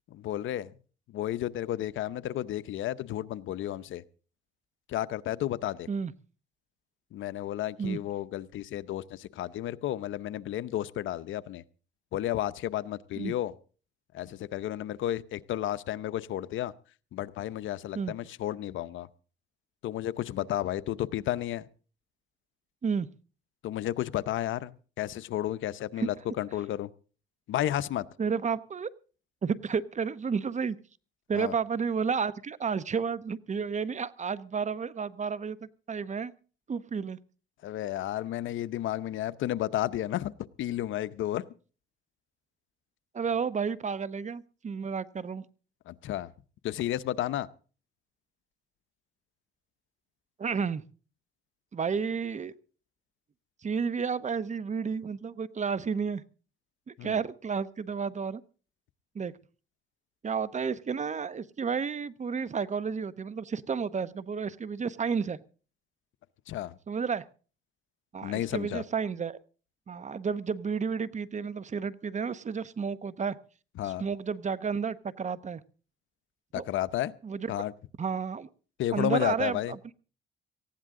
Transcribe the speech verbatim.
बोल रहे वही जो तेरे को देखा है, हमने तेरे को देख लिया है, तो झूठ मत बोलियो हमसे। क्या करता है तू बता दे। हम्म। मैंने बोला कि हम्म। वो गलती से दोस्त ने सिखा दी मेरे को, मतलब मैंने ब्लेम दोस्त पे डाल दिया अपने। बोले अब आज के बाद मत पी हम्म। लियो। ऐसे ऐसे करके उन्होंने मेरे को एक तो लास्ट टाइम मेरे को छोड़ दिया, बट भाई मुझे ऐसा लगता हम्म। है मैं छोड़ नहीं पाऊंगा। तू मुझे कुछ बता भाई, तू तो पीता नहीं है। हम्म। तो मुझे कुछ बता यार, कैसे छोड़ूं, कैसे अपनी लत को कंट्रोल करूं। भाई हंस मत। मेरे पापा तेरे सुन तो सही। मेरे हाँ पापा ने बोला आज के आज के बाद मत पियो, यानी आ- आज बारह बजे रात बारह बजे तक टाइम है, तू पी ले। अबे यार मैंने ये दिमाग में नहीं आया, अब तूने बता दिया ना तो पी लूंगा एक दो और। अबे ओ भाई पागल है क्या, मजाक कर रहा हूँ। अच्छा जो सीरियस बताना। भाई चीज भी आप ऐसी बीड़ी, मतलब कोई क्लास ही नहीं है। हम्म। खैर क्लास की तो बात और है। देख क्या होता है इसकी ना, इसकी भाई पूरी साइकोलॉजी होती है, मतलब सिस्टम होता है इसका पूरा, इसके पीछे साइंस है। अच्छा समझ रहा है। हाँ नहीं इसके समझा। पीछे साइंस है। हाँ जब जब बीड़ी बीड़ी पीते हैं, मतलब सिगरेट पीते हैं, उससे जो स्मोक होता है, हाँ स्मोक जब जाकर अंदर टकराता है तो टकराता है वो जो ट- कहाँ? हाँ फेफड़ों में अंदर आ जाता रहा है है भाई। अब,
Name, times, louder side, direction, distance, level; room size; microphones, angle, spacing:
voice 1, 0.1-0.7 1.1-4.0 4.9-5.9 7.1-11.6 12.1-13.5 14.1-16.7 17.1-19.1 19.8-21.7 23.6-26.9 27.5-28.1 31.3-31.5 37.6-40.3 40.6-41.4 45.9-46.3 46.6-47.5 57.0-57.2 66.5-66.8 68.2-68.8 73.8-74.0 76.5-77.1 77.5-77.7 78.8-79.8, left 13 dB, 80° left, 0.8 m, -32 dB
voice 2, 28.2-28.9 29.4-30.8 31.3-35.6 35.9-36.3 36.7-37.2 43.1-45.4 50.4-50.8 51.7-52.5 53.6-56.2 56.9-58.4 59.1-59.3 60.2-65.4 66.9-67.2 68.1-69.4 69.9-73.4 74.0-75.6 76.6-76.7 77.2-77.5 78.0-78.5 78.9-79.9, right 6 dB, 35° right, 0.9 m, -31 dB
19.0 x 15.5 x 3.7 m
cardioid pair, 90°, 20 cm